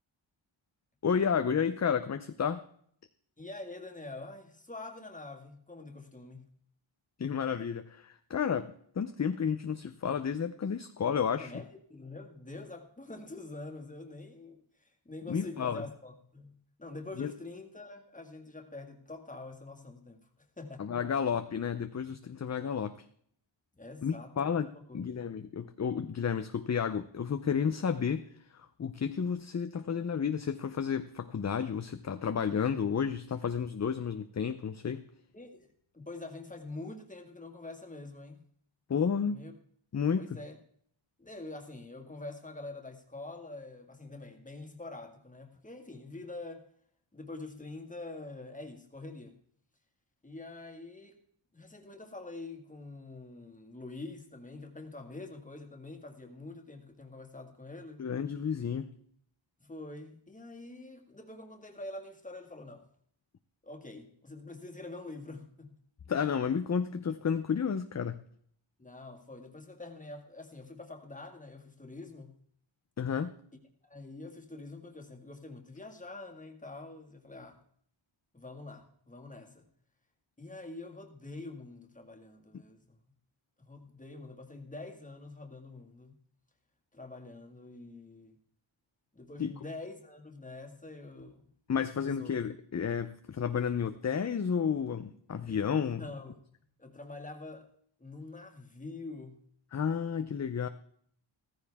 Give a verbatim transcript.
Oi, Iago, e aí, cara, como é que você tá? E aí, Daniel? Ai, suave na nave, como de costume. Que maravilha. Cara, tanto tempo que a gente não se fala desde a época da escola, eu acho. É, meu Deus, há quantos anos eu nem, nem Me consigo fazer fala. as contas. Não, depois dos E trinta a gente já perde total essa noção do tempo. vai a galope, né? Depois dos trinta vai a galope. Me Exato. fala, Guilherme, eu, eu- Guilherme, desculpa, Iago, eu tô querendo saber o que que você tá fazendo na vida. Você foi fazer faculdade, você tá trabalhando hoje, você tá fazendo os dois ao mesmo tempo, não sei. E, pois a gente faz muito tempo que não conversa mesmo, hein? Porra, Meu, muito. pois é. Eu, assim, eu converso com a galera da escola, é, assim, também, bem esporádico, né? Porque, enfim, vida depois dos trinta é isso, correria. E aí, recentemente eu falei com o Luiz também, que ele perguntou a mesma coisa também, fazia muito tempo que eu tinha conversado com ele. Grande Luizinho. Foi. E aí, depois que eu contei pra ele a minha história, ele falou: Não, ok, você precisa escrever um livro. Tá, não, mas me conta que eu tô ficando curioso, cara. Não, foi. Depois que eu terminei, a- assim, eu fui pra faculdade, né? Eu fiz turismo. Aham. E aí eu fiz turismo porque eu sempre gostei muito de viajar, né? E tal. E eu falei: Ah, vamos lá, vamos nessa. E aí eu rodei o mundo trabalhando mesmo. Rodei o mundo. Eu passei dez anos rodando o mundo, trabalhando e depois de dez anos nessa eu Mas fazendo o quê? resolvi. É, trabalhando em hotéis ou avião? Não, eu trabalhava num navio. Ah, que legal.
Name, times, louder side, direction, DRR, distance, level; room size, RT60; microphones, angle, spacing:
voice 1, 1.0-2.7 7.2-11.5 15.3-15.8 17.2-17.3 20.8-22.9 24.0-35.1 38.9-39.5 39.9-40.4 58.0-58.9 66.1-68.2 73.0-73.3 82.5-82.6 89.4-89.5 91.7-96.0 99.7-100.7, left 7 dB, 35° left, 9 dB, 0.6 m, -31 dB
voice 2, 3.4-6.5 11.1-20.3 20.6-20.9 23.7-24.3 24.7-25.0 35.3-38.4 39.3-39.5 40.2-40.6 41.2-46.7 47.1-49.3 50.2-51.2 51.5-58.1 59.6-62.8 63.6-65.8 68.8-72.4 73.8-77.6 78.3-79.7 80.4-83.0 83.7-86.2 86.9-88.4 89.1-91.5 92.0-92.3 95.5-95.7 96.0-96.4 96.8-97.7 98.0-99.4, left 2 dB, 15° left, 3 dB, 1.9 m, -45 dB
15.5 x 14.5 x 3.5 m, 0.63 s
wide cardioid pair, 170°, 49 cm